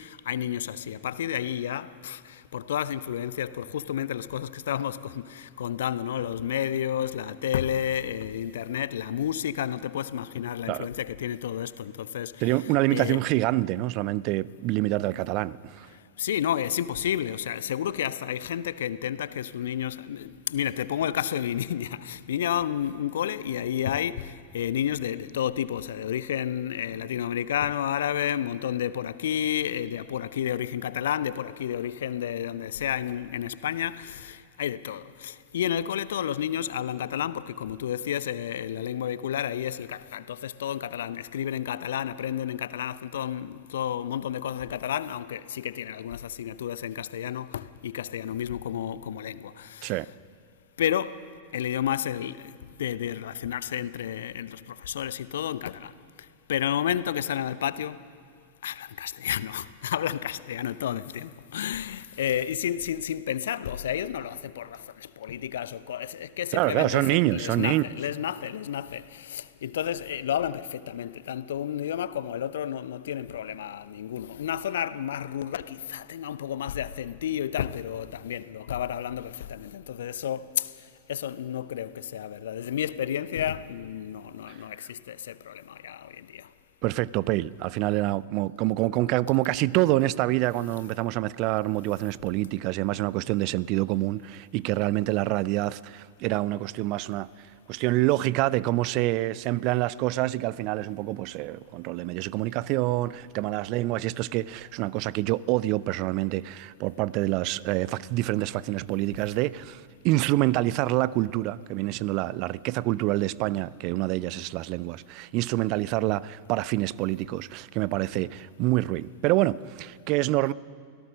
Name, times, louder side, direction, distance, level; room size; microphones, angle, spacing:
voice 1, 0.0-12.5 12.9-13.2 16.2-50.0 50.8-51.2 51.5-55.9 56.5-58.0 58.6-80.7 81.1-86.5 118.1-118.3, left 10 dB, 60° left, 0.7 m, -31 dB
voice 2, 12.4-15.9 49.8-50.1 66.5-67.9 84.5-84.6 86.8-120.5, right 17 dB, 40° right, 0.5 m, -26 dB
25.5 x 17.5 x 6.4 m
figure-of-eight pair, 90°, 0 cm